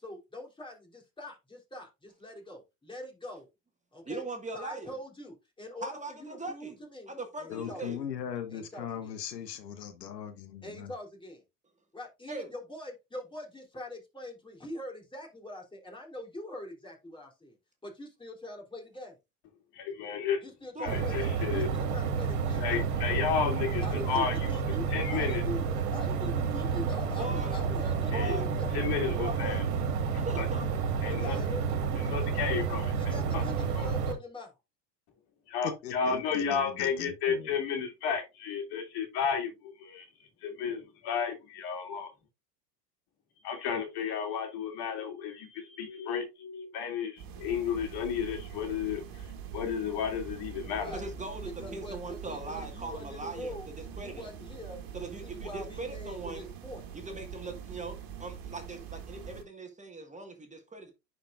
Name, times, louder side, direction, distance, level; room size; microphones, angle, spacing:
voice 1, 0.0-3.5 3.9-4.2 4.5-8.1 8.5-9.1 10.6-11.4 11.9-17.6 17.8-19.2 20.4-22.9 23.8-28.7 31.0-31.6 32.9-34.5 50.7-51.0 51.4-53.7 54.0-56.8, left 1 dB, 10° left, 3.3 m, -43 dB
voice 2, 4.0-5.0 5.8-6.8 7.1-8.0 12.3-12.5 20.7-21.0 27.2-27.5 28.0-28.4 29.1-29.6 30.1-30.6 50.9-54.3 54.9-56.5 57.0-60.9, right 2 dB, 15° right, 1.7 m, -40 dB
voice 3, 7.5-10.9 35.6-37.5, left 9 dB, 85° left, 1.1 m, -39 dB
voice 4, 19.7-20.4 20.8-21.7 22.6-24.5 24.9-25.4 28.1-28.4 28.7-29.6 30.4-30.5 31.0-31.4 32.0-32.9 33.3-33.4 33.8-33.9 35.5-40.0 40.4-42.1 43.4-51.0, left 7 dB, 55° left, 2.7 m, -32 dB
sound 1, 20.8-34.1, right 5 dB, 65° right, 1.9 m, -30 dB
sound 2, 47.2-59.4, right 7 dB, 45° right, 2.1 m, -44 dB
10.5 x 4.8 x 2.5 m
hypercardioid pair, 85°, 48 cm